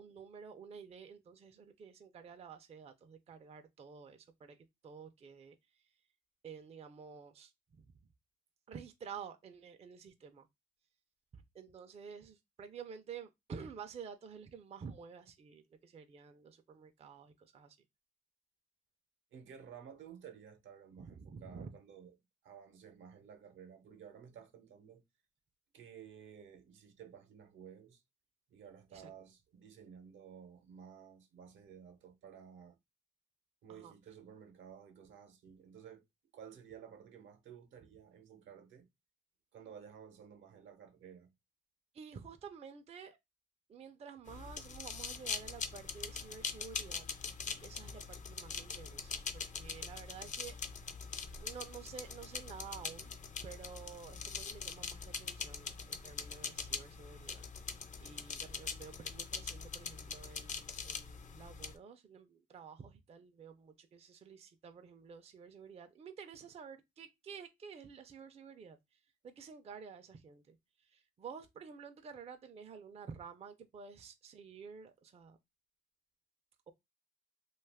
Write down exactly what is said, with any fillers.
un número, una I D, entonces eso es lo que se encarga la base de datos, de cargar todo eso para que todo quede, en, digamos, registrado en, el- en el sistema. Entonces, prácticamente base de datos es lo que más mueve así, lo que serían los supermercados y cosas así. ¿En qué rama te gustaría estar más enfocada cuando avances más en la carrera? Porque ahora me estás contando que hiciste páginas web y que ahora Exacto. estás diseñando más bases de datos para, como Ajá. dijiste, supermercados y cosas así. Entonces, ¿cuál sería la parte que más te gustaría enfocarte cuando vayas avanzando más en la carrera? Y justamente, mientras más avancemos, vamos a llegar a la parte de ciberseguridad. Y esa es la parte que más me interesa. Porque la verdad es que no, no sé, no sé nada aún, pero es como que me llama más la atención en términos de ciberseguridad. Y también veo por- muy presente, por ejemplo, en, en laburos, en em- trabajos y tal, veo mucho que se solicita, por ejemplo, ciberseguridad. Y me interesa saber qué, qué, qué es la ciberseguridad, de qué se encarga esa gente. Vos, por ejemplo, en tu carrera tenés alguna rama que puedes seguir, o sea, o-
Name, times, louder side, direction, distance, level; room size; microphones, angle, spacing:
voice 1, 0.0-4.6 4.8-5.6 6.4-7.5 7.8-7.9 8.7-10.5 11.3-17.8 21.0-21.7 28.9-29.1 33.7-33.9 41.9-43.2 43.7-47.1 47.5-50.6 51.4-53.2 53.4-57.4 58.0-75.4, right 6 dB, 30° right, 0.4 m, -51 dB
voice 2, 19.3-22.1 22.4-25.0 25.7-28.0 28.5-32.8 33.6-36.0 36.3-38.9 39.5-41.3 61.6-61.7, right 8 dB, 75° right, 0.7 m, -54 dB
sound 1, 44.3-61.7, left 5 dB, 40° left, 0.4 m, -43 dB
2.5 x 2.3 x 3.4 m
cardioid pair, 90°, 20 cm